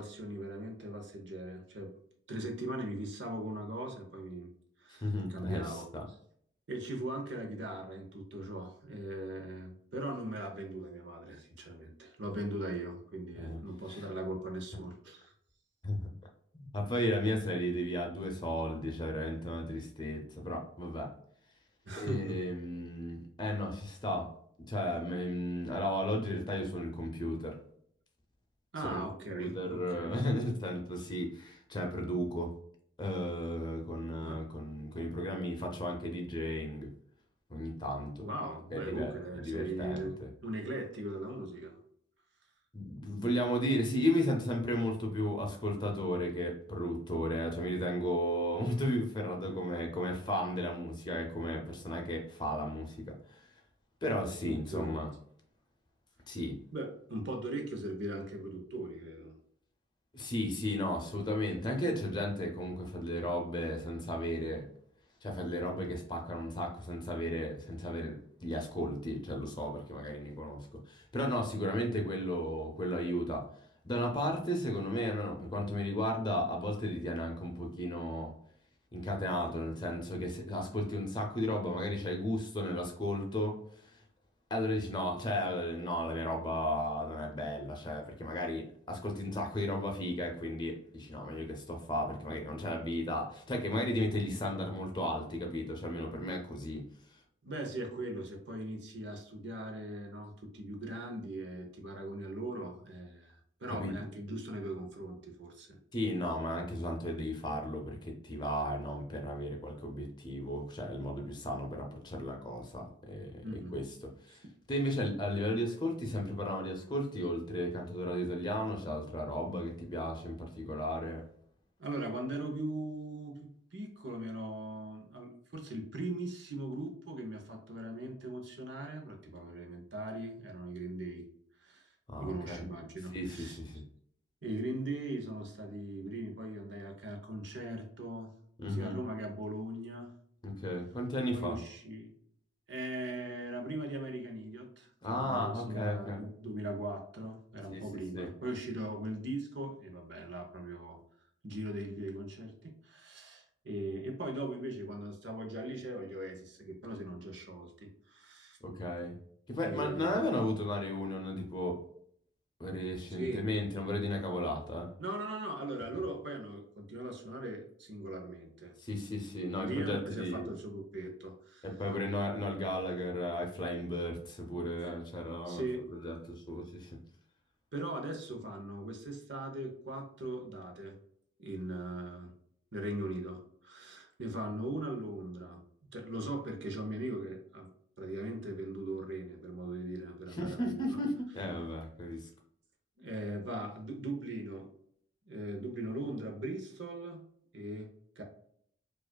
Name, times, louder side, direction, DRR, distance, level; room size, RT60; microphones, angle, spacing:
voice 1, 0.0-1.9 2.3-4.5 4.8-5.9 6.7-15.3 21.8-22.4 28.7-30.2 34.2-34.4 38.2-41.8 54.5-54.9 56.7-59.3 61.0-61.2 97.4-103.3 103.6-105.8 106.3-106.4 113.4-113.8 114.3-114.4 121.8-131.3 131.6-131.8 132.2-133.6 134.4-138.3 138.6-140.1 141.3-142.1 142.7-151.0 151.4-158.6 159.6-160.2 163.2-163.5 165.0-168.7 169.6-171.7 175.5-175.8 177.7-181.0 181.4-182.3 182.7-185.6 185.9-187.7 188.0-191.0 193.0-194.7 195.3-197.2 197.5-198.2, right 1 dB, 75° right, 3 dB, 0.8 m, -40 dB
voice 2, 5.0-6.1 13.4-13.6 13.9-14.0 15.8-16.1 16.7-21.1 22.0-24.3 24.7-27.6 28.8-29.0 29.3-32.5 33.0-36.9 37.5-38.3 38.7-40.3 42.7-53.2 54.0-55.1 56.3-56.6 60.1-64.7 65.2-73.5 73.8-78.3 78.9-83.6 84.5-96.9 103.7-104.0 105.9-113.4 113.7-113.8 114.3-114.4 114.7-121.2 132.1-132.6 133.1-133.8 138.6-139.0 140.4-141.6 145.0-146.2 147.7-148.3 158.6-159.2 159.5-161.8 162.6-164.9 168.8-170.5 171.6-175.6 175.9-176.2 176.5-176.9 190.4-192.3, left 1 dB, 25° left, 3 dB, 0.6 m, -35 dB
4.8 x 2.5 x 2.2 m, 0.64 s
head